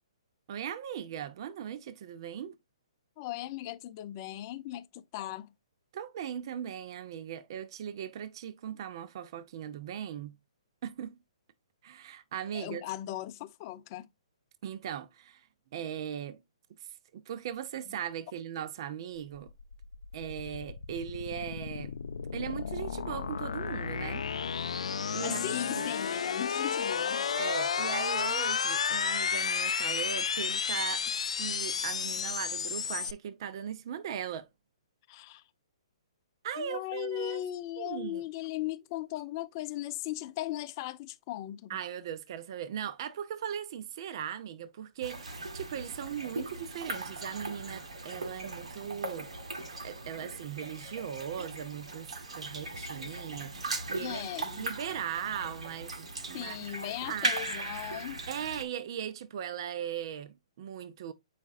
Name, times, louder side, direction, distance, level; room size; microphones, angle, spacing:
voice 1, 0.5-2.6 5.9-10.4 10.8-11.2 11.8-12.8 14.6-15.5 15.7-16.4 16.8-19.5 20.1-21.9 22.3-24.2 25.1-25.9 27.4-31.0 31.3-34.5 36.4-37.4 37.8-38.2 41.7-49.3 49.8-54.3 54.6-56.6 57.0-57.3 58.3-61.1, right 9 dB, 45° right, 0.7 m, -39 dB
voice 2, 3.2-5.5 12.5-14.1 25.2-27.3 35.1-35.4 36.6-41.8 54.0-55.0 56.3-58.2, left 14 dB, 35° left, 0.5 m, -38 dB
sound 1, 19.4-33.1, left 6 dB, 80° left, 0.4 m, -32 dB
sound 2, 45.0-58.6, right 2 dB, 90° right, 1.8 m, -39 dB
8.1 x 5.0 x 2.4 m
hypercardioid pair, 150°, 3 cm